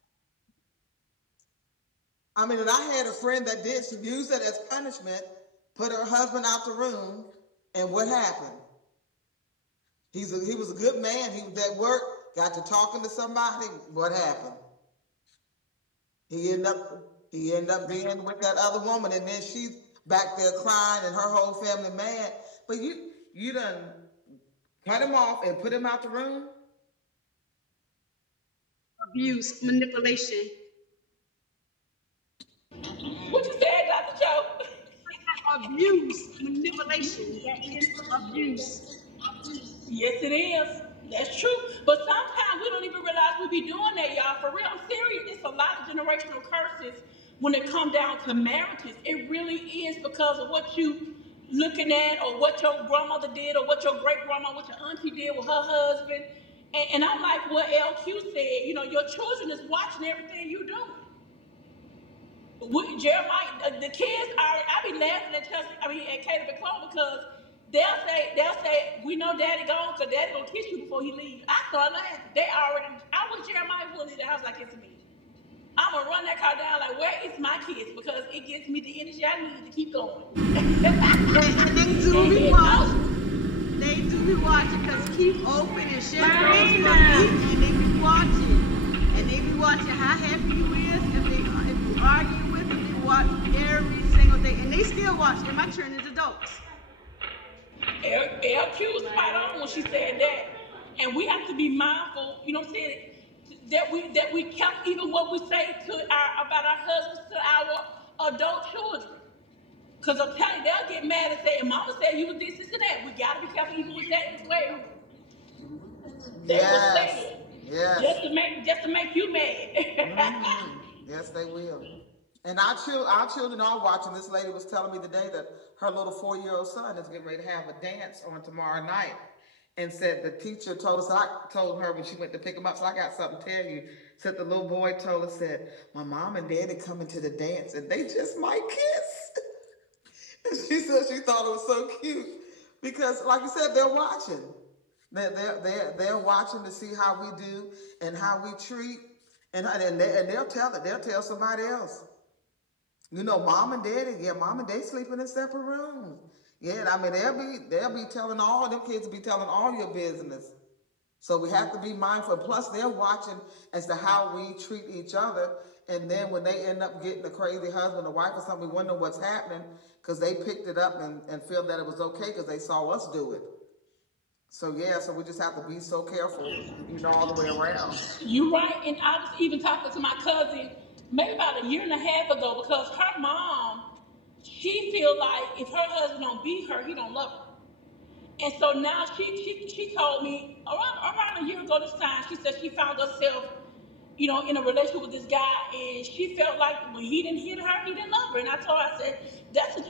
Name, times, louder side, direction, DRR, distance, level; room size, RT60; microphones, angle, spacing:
voice 1, 2.4-5.2 5.8-7.3 7.7-8.6 10.1-12.1 12.4-14.6 16.3-17.0 17.3-19.7 20.1-22.4 22.7-23.0 23.3-23.9 24.3-24.4 24.9-26.5 116.4-117.1 117.6-118.0 120.0-120.8 121.1-121.9 122.4-125.5 125.8-129.1 129.8-139.5 140.1-144.5 145.1-149.0 149.5-151.9 153.1-156.2 156.6-160.4 161.2-165.5 165.9-169.7 170.0-173.4 174.5-176.5 176.9-178.0, left 3 dB, 60° left, 6 dB, 2.4 m, -28 dB
voice 2, 29.1-30.5 35.3-37.8 38.1-38.8 81.3-82.8 83.7-88.7 89.1-96.6, left 4 dB, 80° left, 9 dB, 1.1 m, -26 dB
voice 3, 32.7-34.8 37.0-56.5 56.7-61.0 61.7-67.2 67.7-75.0 75.5-80.3 80.5-82.9 83.2-83.5 85.1-85.5 86.2-86.6 86.9-87.3 97.7-107.8 108.2-109.2 110.0-114.8 115.1-115.4 115.7-115.8 116.2-121.2 121.8-122.0 176.4-183.8 184.4-187.4 188.0-199.8, left 2 dB, 30° left, 3 dB, 3.4 m, -28 dB
sound 1, 80.4-95.7, right 1 dB, 80° right, 2.6 m, -23 dB
sound 2, 84.1-90.8 91.1-91.6 91.9-94.4 94.7-95.1 95.4-95.6 96.0-96.8 97.1-97.5 97.8-98.0 98.3-98.7 99.0-100.8, right 3 dB, 25° right, 3.6 m, -28 dB
29.0 x 17.5 x 8.1 m, 0.83 s
head